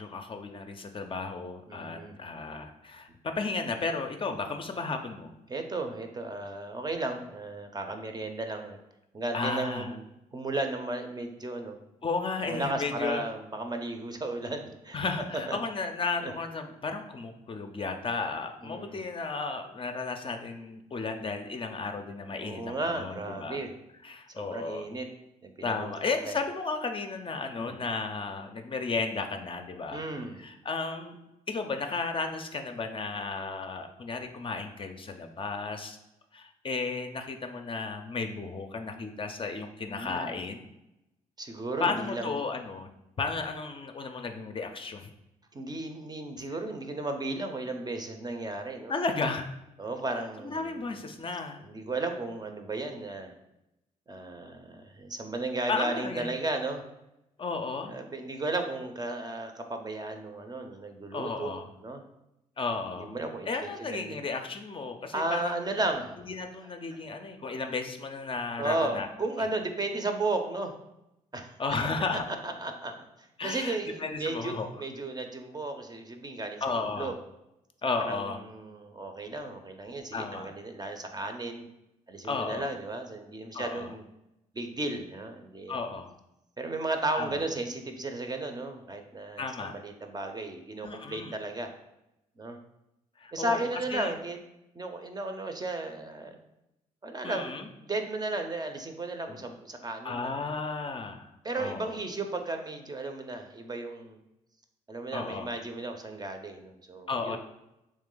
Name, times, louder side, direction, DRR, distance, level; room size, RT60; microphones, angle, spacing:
voice 1, 0.0-5.3 9.3-9.9 12.0-13.2 14.9-23.6 24.0-24.8 25.6-30.0 30.4-31.2 31.5-36.0 36.3-40.6 41.8-42.9 43.2-45.1 48.9-49.5 50.4-51.6 55.7-56.3 57.4-58.0 61.1-61.7 62.6-63.1 63.5-65.6 66.2-69.1 69.4-69.5 71.6-72.3 73.4-74.7 76.6-77.1 77.8-78.4 80.1-80.5 82.2-82.7 83.5-83.9 85.7-86.1 87.1-87.3 89.4-89.8 90.8-91.4 93.2-94.2 97.2-97.7 99.3-99.4 100.0-101.9 105.1-105.5 107.1-107.4, left 4 dB, 35° left, 5 dB, 0.5 m, -34 dB
voice 2, 1.7-2.2 5.5-8.8 9.1-10.0 10.3-11.8 12.4-15.0 15.5-15.6 16.2-16.3 18.6-19.1 22.4-23.7 24.4-25.1 25.4-26.4 27.6-27.8 29.9-30.4 39.8-40.3 41.4-42.4 45.5-48.9 49.8-50.6 51.6-53.3 54.1-56.8 57.9-62.0 62.9-64.2 65.1-66.1 68.6-70.7 71.3-71.5 72.4-77.2 78.1-81.7 82.1-84.0 84.5-85.8 86.6-91.7 92.4-92.6 93.3-94.4 94.7-96.4 97.0-100.4 101.4-104.2 104.9-107.4, right 2 dB, 25° right, 5 dB, 0.6 m, -34 dB
3.3 x 3.2 x 3.8 m, 0.89 s
supercardioid pair, 65°, 15 cm